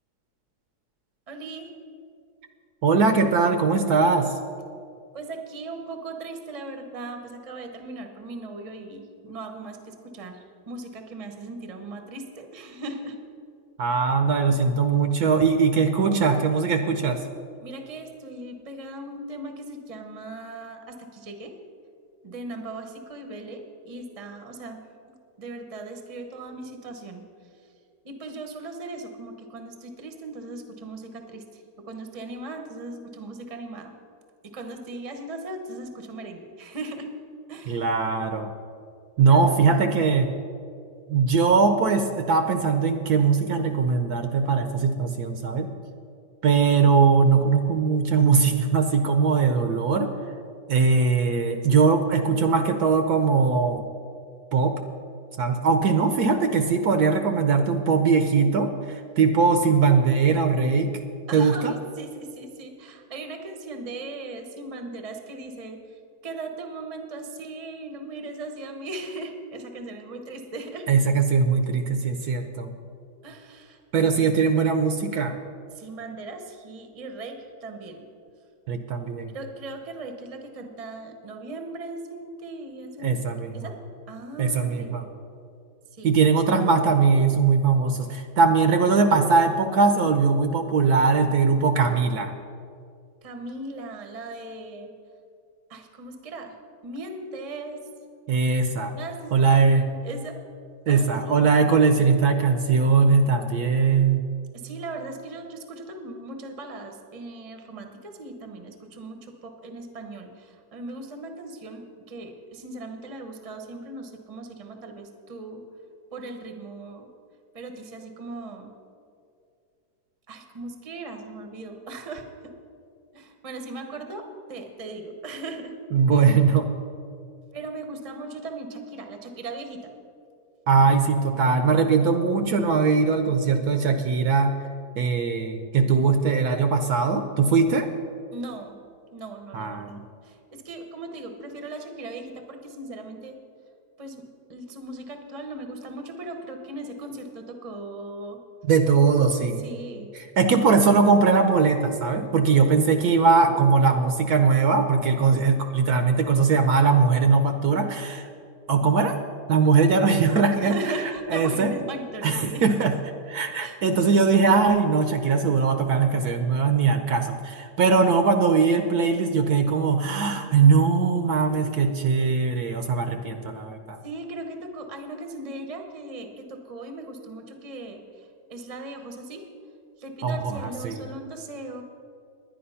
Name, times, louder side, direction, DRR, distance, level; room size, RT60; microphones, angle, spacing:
voice 1, 1.3-1.7 5.1-13.2 17.6-21.5 22.2-24.8 25.1-27.2 28.0-33.9 34.4-37.1 37.5-37.8 39.3-40.0 61.3-70.9 73.2-74.2 75.7-78.1 79.3-83.3 83.5-85.0 85.9-86.1 93.2-94.9 95.7-96.6 96.8-97.8 98.9-100.4 100.9-101.4 104.5-115.6 116.1-117.1 117.5-118.7 120.3-122.5 123.1-125.7 126.1-126.3 127.5-129.9 138.3-138.8 139.1-140.0 140.2-143.4 144.0-148.4 149.6-150.1 160.6-162.7 163.6-163.8 174.0-179.5 180.0-181.8, right 2 dB, 30° right, 5 dB, 0.7 m, -38 dB
voice 2, 2.8-4.4 13.8-17.2 37.7-38.5 39.2-40.3 41.1-45.7 46.4-50.1 50.7-53.8 54.5-54.8 55.4-60.9 61.3-61.7 70.9-72.7 73.9-75.3 78.7-79.3 83.0-83.7 84.4-85.0 86.0-92.3 98.3-99.0 99.3-99.9 100.9-104.2 125.9-126.7 130.7-134.6 135.0-137.9 139.5-140.0 148.7-149.6 150.1-158.3 158.7-159.1 159.5-160.8 161.3-161.7 162.2-162.9 163.3-174.0 180.2-181.0, right 5 dB, 65° right, 7 dB, 1.1 m, -20 dB
10.5 x 10.5 x 5.6 m, 2.4 s
omnidirectional pair, 1.9 m